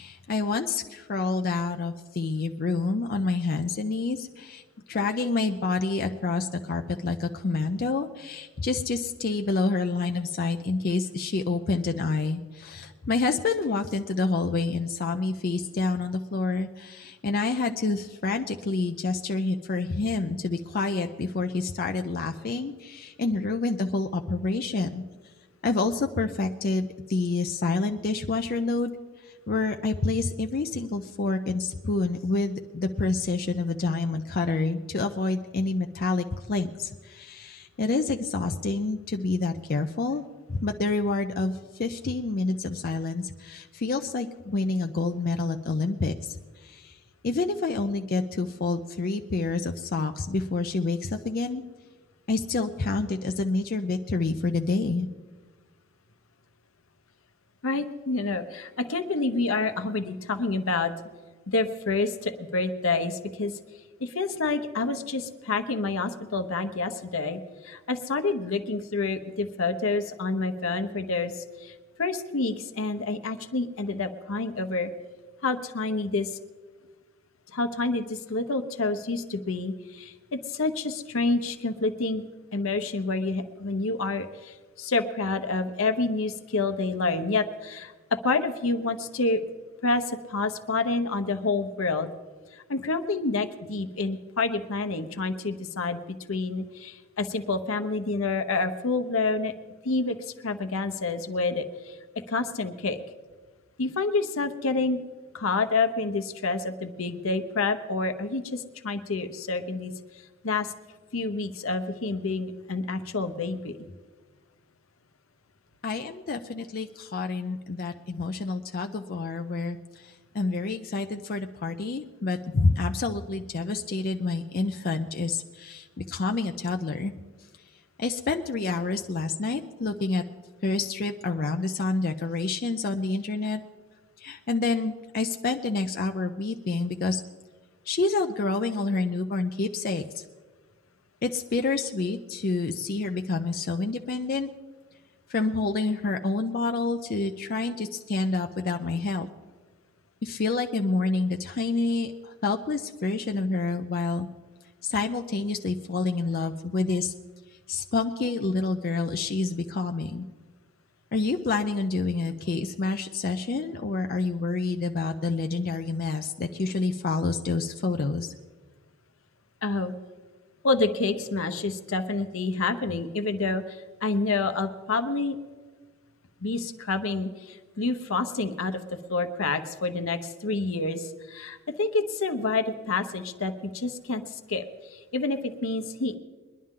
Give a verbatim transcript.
I once crawled out of the room on my hands and knees, dragging my body across the carpet like a commando, just to stay below her line of sight in case she opened an eye. My husband walked into the hallway and saw me face down on the floor, and I had to frantically gesture hi- for him to be quiet before he started laughing and ruined the whole operation. I've also perfected the silent dishwasher load, where I place every single fork and spoon with the precision of a diamond cutter to avoid any metallic clinks. It is exhausting to be that careful, but the reward of fifteen minutes of silence feels like winning a gold medal at Olympics. Even if I only get to fold three pairs of socks before she wakes up again, I still count it as a major victory for the day. Right? You know, I can't believe we are already talking about their first birthdays because it feels like I was just packing my hospital bag yesterday. I've started looking through the photos on my phone for those first weeks, and I actually ended up crying over how tiny this how tiny these little toes used to be. It's such a strange, conflicting emotion where you when you are so proud of every new skill they learn, yet a part of you wants to press a pause button on the whole world. I'm currently neck deep in party planning, trying to decide between a simple family dinner or a full-blown theme extravaganzas with a custom cake. Do you find yourself getting caught up in the stress of the big day prep, or are you just trying to soak in these last few weeks of him being an actual baby? I am definitely caught in that emotional tug of war where I'm very excited for the party, but absolutely devastated my infant is becoming a toddler. I spent three hours last night looking at first trip around the sun decorations on the internet, and then I spent the next hour weeping because she's outgrowing all her newborn keepsakes. It's bittersweet to see her becoming so independent, from holding her own bottle to trying to stand up without my help. I feel like I'm mourning the tiny, helpless version of her while simultaneously falling in love with this spunky little girl she's becoming. Are you planning on doing a cake smash session, or are you worried about the legendary mess that usually follows those photos? Oh, well, the cake smash is definitely happening, even though I know I'll probably be scrubbing blue frosting out of the floor cracks for the next three years. I think it's a rite of passage that we just can't skip, even if it means he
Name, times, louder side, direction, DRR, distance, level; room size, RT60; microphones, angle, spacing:
voice 1, 0.0-4.6 4.9-25.0 25.6-28.9 29.2-40.2 40.5-47.0 47.2-51.6 52.3-55.1 115.8-127.1 128.0-130.2 130.6-133.6 134.2-137.2 137.9-140.2 141.2-144.5 145.3-149.3 150.2-154.3 154.8-157.1 157.7-160.3 161.1-168.3, left 3 dB, 45° left, 5 dB, 0.5 m, -28 dB
voice 2, 57.6-60.9 61.5-63.5 64.0-74.9 75.4-76.4 77.5-82.2 82.5-89.4 89.8-92.1 92.5-99.5 99.8-100.2 100.4-102.0 102.3-103.0 103.8-105.0 105.3-110.7 111.1-113.9 169.6-169.9 170.6-175.4 176.4-178.8 179.1-186.2, left 3 dB, 80° left, 9 dB, 0.9 m, -28 dB
22.0 x 11.0 x 3.7 m, 1.4 s
head